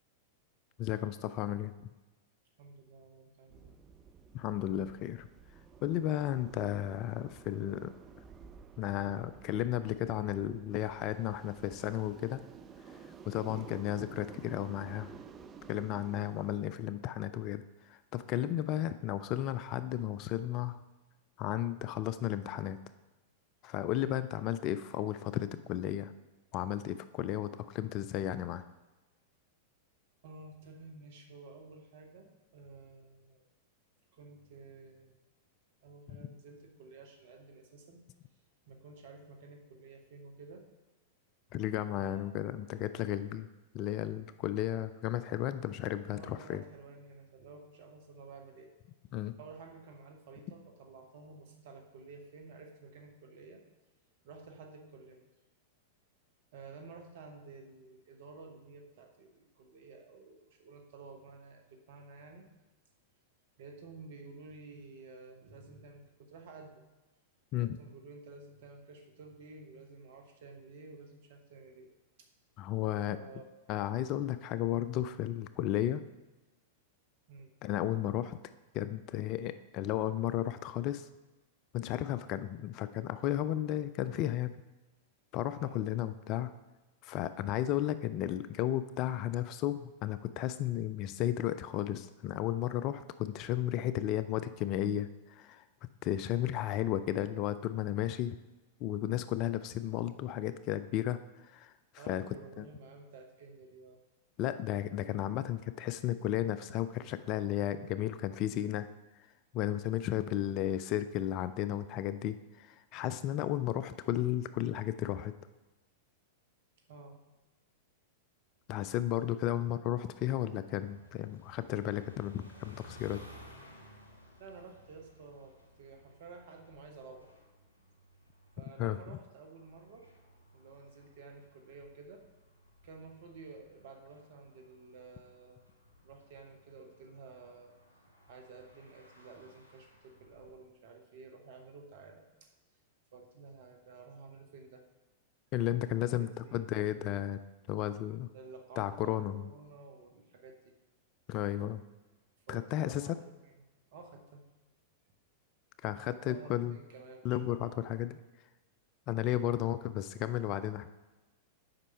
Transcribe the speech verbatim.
ازيك يا مصطفى عامل ايه؟ الحمد لله والله انت عامل ايه؟ الحمد لله بخير. قول لي بقى انت في ال... احنا اتكلمنا قبل كده عن اللي هي حياتنا واحنا في الثانوي وكده، وطبعا كان ليها ذكريات كتير قوي معاها. اتكلمنا عنها وعملنا ايه في الامتحانات وكده. طب كلمني بقى، احنا وصلنا لحد ما وصلنا عند خلصنا الامتحانات. فقول لي بقى انت عملت ايه في اول فترة الكلية، وعملت ايه في الكلية واتأقلمت ازاي يعني معاها. اه تمام ماشي. هو اول حاجة آه كنت آه اول حاجة نزلت الكلية عشان اقدم اساسا. ما كنتش عارف مكان الكلية فين وكده. في الجامعة يعني وكده، انت جات لك ال- اللي هي الكلية في جامعة حلوان، انت مش عارف بقى اه تروح جامعة فين. حلوان هنا، فاللي هو كنتش عارف اصلا هو بعمل ايه. مم. اول حاجة كان معايا الخريطة فطلعتها، بصيت على الكلية فين، عرفت مكان الكلية. رحت لحد الكلية. آه لما رحت عند الإدارة اللي هي بتاعت الكلية أو شؤون الطلبة بمعنى بالمعنى يعني، لقيتهم بيقولوا لي آه، انت لازم تعمل، كنت رايح اقدم. لقيتهم مم. بيقولوا لي انت لازم تعمل كشف طبي، ولازم معرفش تعمل ايه، ولازم مش عارف تعمل ايه. هو ف آه، عايز اقول لك حاجه برضه في الكليه. مم. انا اول ما روحت كانت آه، اللي هو اول مره رحت خالص، كنتش عارفها. فكان فكان اخويا هو اللي كان فيها يعني. فروحنا مم. كلنا وبتاع. فانا عايز اقول لك ان الجو بتاعها نفسه، انا كنت حاسس ان مش زي دلوقتي خالص. انا اول مره رحت كنت شامم ريحه اللي هي المواد الكيميائيه. كنت شامم ريحه حلوه كده، اللي هو طول ما انا ماشي والناس كلها لابسين بلط وحاجات كده كبيره. اه ايوه فكنت فاهم، عام بتاعت كيمياء دي اه. لا، ده ده كان عامة، كانت تحس إن الكلية نفسها وكان شكلها اللي هي جميل، وكان فيه زينة. وأنا مهتمين شوية بالسيرك اللي عندنا والحاجات دي. حاسس إن أنا أول ما روحت كل كل الحاجات دي راحت. اه حسيت برضو كده أول مرة روحت فيها، ولا كان يعني ما خدتش بالك أنت من كام تفصيلة دي؟ لا انا رحت يا اسطى، كنت حرفيا رايح اقدم وعايز اروح. فلما ها. رحت اول مره، اللي هو نزلت يعني الكليه وكده، كان المفروض ي- بعد ما رحت عند ال رحت يعني وكده قلت لها عايز اقدم، قالت لي لا لازم كشف طبي الاول مش عارف ايه، روح اعمله وتعالى. فقلت لها ده اروح اعمله فين ده؟ اللي أنت كان لازم قالت تاخد لي إيه ده، اللي هو ال- ده بتاع اللقاح بتاع كورونا. كورونا والحاجات دي. أيوه. أنت فقلت خدتها لها أساسا؟ طيب. اه خدتها. كان خدت خدتها كل مرتين كمان كل مش الجرعات مرة. والحاجات دي. أنا ليا برضه موقف، بس كمل وبعدين أحكي.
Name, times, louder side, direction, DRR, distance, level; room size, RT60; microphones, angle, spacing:
voice 1, 0.8-1.7 4.3-5.3 5.8-7.9 8.8-12.4 13.0-15.1 15.7-20.8 21.4-22.8 23.6-26.1 26.5-28.6 41.5-43.5 43.7-46.6 49.1-49.3 67.5-67.8 72.6-73.2 73.7-76.0 77.6-78.4 78.7-81.1 81.7-84.6 85.3-86.5 87.0-95.6 96.0-98.4 98.8-102.2 102.6-102.7 104.4-108.9 109.5-115.4 118.7-123.2 128.8-129.0 145.5-147.4 147.7-148.3 148.8-149.5 151.3-151.8 152.5-153.2 155.8-156.7 157.2-158.2 159.1-160.9, left 12 dB, 40° left, 13 dB, 0.3 m, -34 dB
voice 2, 2.6-3.8 13.4-13.7 24.0-24.2 30.2-33.4 34.1-35.2 35.8-38.0 38.7-40.6 41.9-42.5 46.1-48.7 49.2-53.6 54.2-55.2 56.5-62.5 63.6-66.9 67.6-71.9 72.2-72.3 73.1-73.5 77.3-77.5 85.6-85.8 102.0-104.0 116.9-117.2 124.4-127.3 128.6-130.1 130.5-132.2 132.8-135.6 136.0-137.7 138.3-142.5 143.1-144.8 146.1-146.6 148.3-150.7 152.5-153.6 153.9-154.5 156.1-157.8, right 4 dB, 55° right, 5 dB, 1.3 m, -52 dB
sound 1, 3.5-16.7, right 6 dB, 25° right, 0.5 m, -53 dB
sound 2, 120.6-140.5, equal, 85° left, 1.7 m, -59 dB
7.9 x 5.4 x 5.4 m, 1.1 s
figure-of-eight pair, 95°, 0 cm